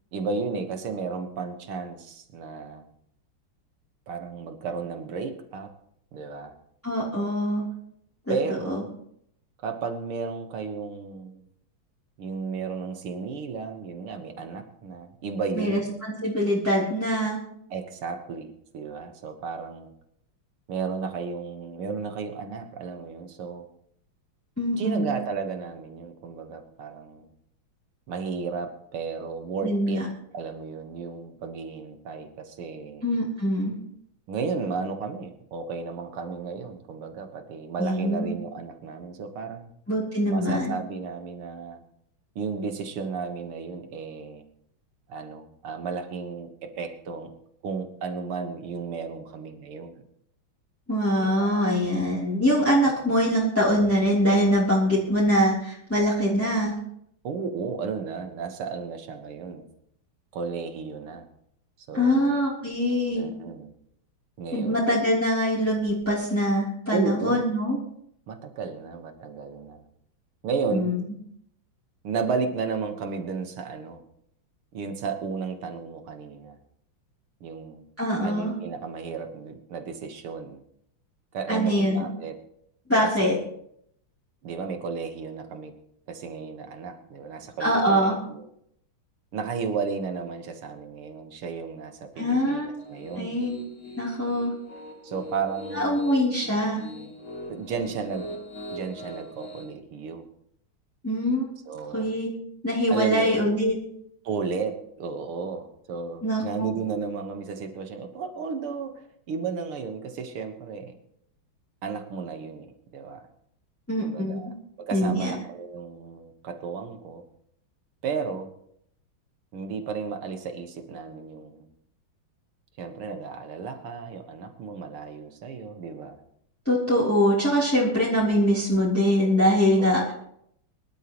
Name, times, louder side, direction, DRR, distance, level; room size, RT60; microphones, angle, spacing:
voice 1, 0.1-2.8 4.1-5.7 6.1-6.5 8.3-8.9 9.6-11.4 12.2-15.9 17.7-19.9 20.7-23.7 24.8-27.3 28.1-30.0 30.3-33.0 34.3-39.7 40.3-41.8 42.4-44.4 45.1-47.3 47.6-50.0 51.2-51.6 52.8-53.2 57.2-59.7 60.3-61.3 61.9-62.4 63.2-63.7 64.4-64.8 66.9-67.5 68.3-69.8 70.4-70.9 72.0-74.0 74.7-76.6 77.4-77.9 78.2-80.6 81.3-82.4 83.0-83.4 84.4-85.7 86.1-88.5 89.3-93.4 95.0-96.0 97.5-98.3 98.7-100.3 101.7-102.1 102.9-103.3 104.2-111.0 111.8-113.3 114.0-117.3 118.0-118.5 119.5-121.7 122.8-126.2 129.8-129.9, right 5 dB, 85° right, 6 dB, 2.3 m, -33 dB
voice 2, 6.8-7.7 8.3-8.4 8.7-8.8 15.5-17.4 24.6-25.1 29.6-30.1 33.0-33.8 37.8-38.4 39.9-40.8 50.9-56.8 61.9-63.3 64.5-67.8 70.7-70.9 78.0-78.5 81.5-82.1 82.9-83.3 87.6-88.2 92.2-92.7 93.2-93.6 94.0-94.5 95.7-96.8 101.0-101.5 101.9-102.3 102.6-103.7 106.2-106.7 113.9-114.4 114.9-115.4 126.6-130.1, equal, 5° left, -7 dB, 3.0 m, -23 dB
Piano, 92.8-99.6, equal, 65° left, 4.0 m, -41 dB
23.0 x 12.0 x 3.0 m, 0.71 s
omnidirectional pair, 2.3 m